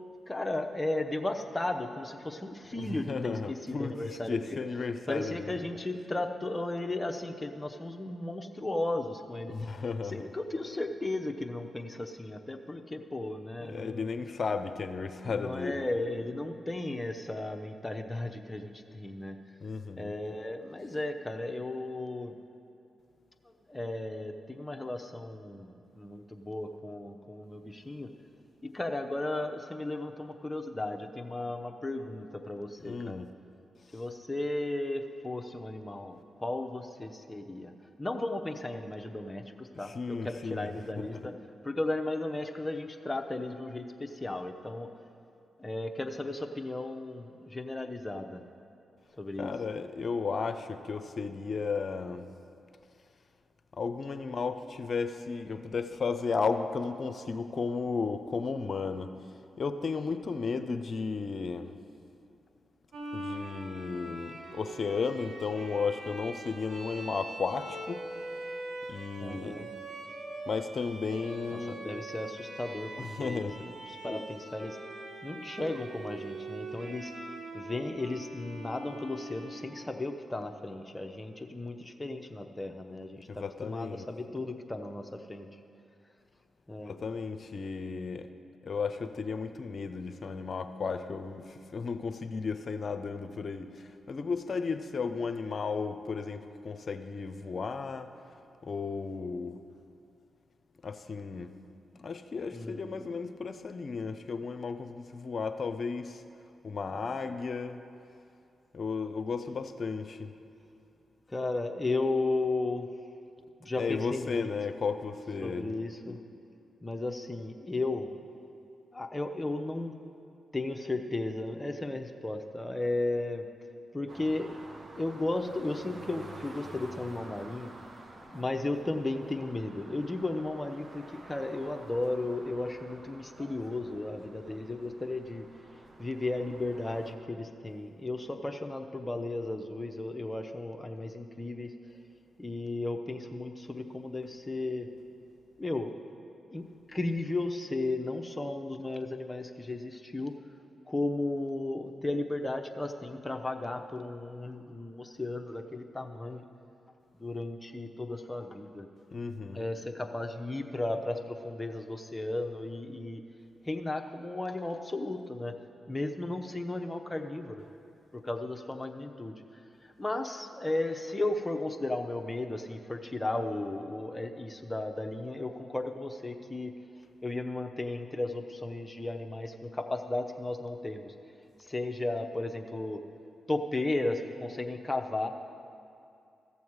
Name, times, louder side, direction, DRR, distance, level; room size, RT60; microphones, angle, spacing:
voice 1, 0.3-4.6 5.1-9.5 10.0-14.2 15.2-19.4 20.0-22.4 23.7-28.1 28.6-33.2 33.9-37.7 38.0-41.4 41.6-44.9 45.6-48.4 49.2-49.5 69.2-69.7 71.5-73.7 74.0-74.8 75.2-77.1 77.5-85.5 86.7-86.9 102.5-103.0 111.3-112.9 113.6-114.5 115.4-116.2 116.8-118.1 118.9-119.9 120.5-123.5 123.9-124.6 125.0-127.7 128.3-135.5 136.0-142.0 142.4-144.9 145.6-146.0 146.5-150.3 150.9-156.4 157.2-158.9 159.5-163.2 163.6-165.6 165.9-167.6 168.1-169.4 169.8-176.7 177.2-181.1 181.6-183.0 183.5-185.3, left 2 dB, 25° left, 5 dB, 0.9 m, -35 dB
voice 2, 2.8-5.6 9.5-10.3 13.7-15.9 19.6-20.1 32.8-33.3 39.8-41.1 49.4-52.3 53.8-59.1 59.6-61.8 63.1-68.0 68.9-69.6 70.5-71.8 73.0-73.5 83.3-84.1 86.8-88.3 88.6-98.1 98.6-99.6 100.8-101.6 101.9-106.2 106.6-107.8 108.7-110.3 113.8-115.7 159.1-159.7, left 5 dB, 55° left, 9 dB, 0.6 m, -34 dB
Bowed string instrument, 62.9-80.3, right 2 dB, 75° right, 1.3 m, -43 dB
sound 1, 124.1-137.1, right 2 dB, 50° right, 1.2 m, -50 dB
14.5 x 7.1 x 4.7 m, 2.6 s
supercardioid pair, 40°, 0 cm